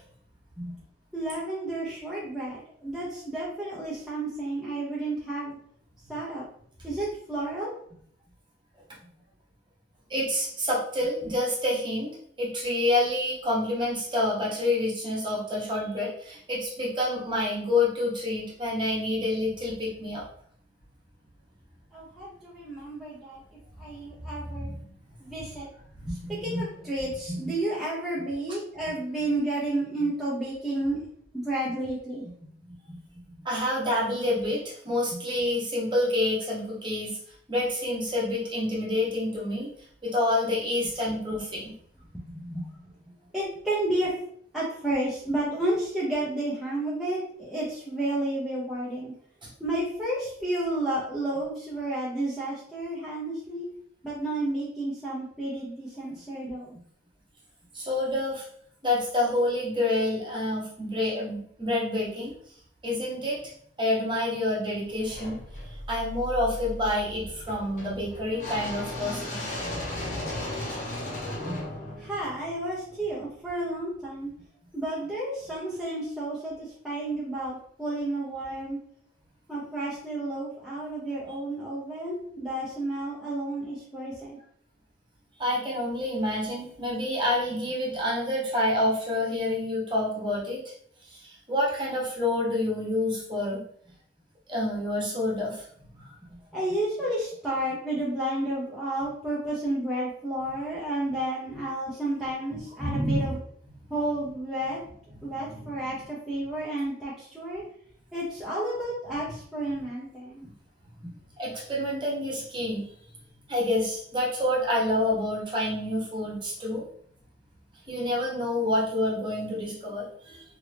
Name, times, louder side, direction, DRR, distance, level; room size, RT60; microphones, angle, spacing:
voice 1, 1.1-5.6 6.1-6.5 6.8-7.7 21.9-23.4 23.8-24.7 25.2-25.7 26.0-31.0 31.3-32.3 32.7-33.4 35.1-35.2 42.1-42.9 43.3-44.1 44.5-49.1 49.6-53.7 54.0-56.7 71.4-71.6 72.0-74.3 74.7-78.8 79.5-84.4 96.3-103.4 103.9-104.8 105.2-107.6 108.1-110.5 111.0-111.1, right 1 dB, ahead, -8 dB, 0.7 m, -31 dB
voice 2, 10.1-20.2 24.5-24.9 26.0-26.1 33.4-37.2 37.5-39.7 40.0-41.7 57.7-58.5 58.8-62.3 62.8-63.4 63.8-65.3 65.9-69.4 85.4-90.6 91.1-93.6 94.5-95.6 95.9-96.1 102.8-103.3 105.5-105.7 111.4-112.8 113.5-116.8 117.9-120.4, left 1 dB, 25° right, -5 dB, 1.1 m, -28 dB
sound 1, 65.0-73.1, left 1 dB, 45° left, 1.1 m, -36 dB
2.9 x 2.6 x 3.3 m, 0.62 s
head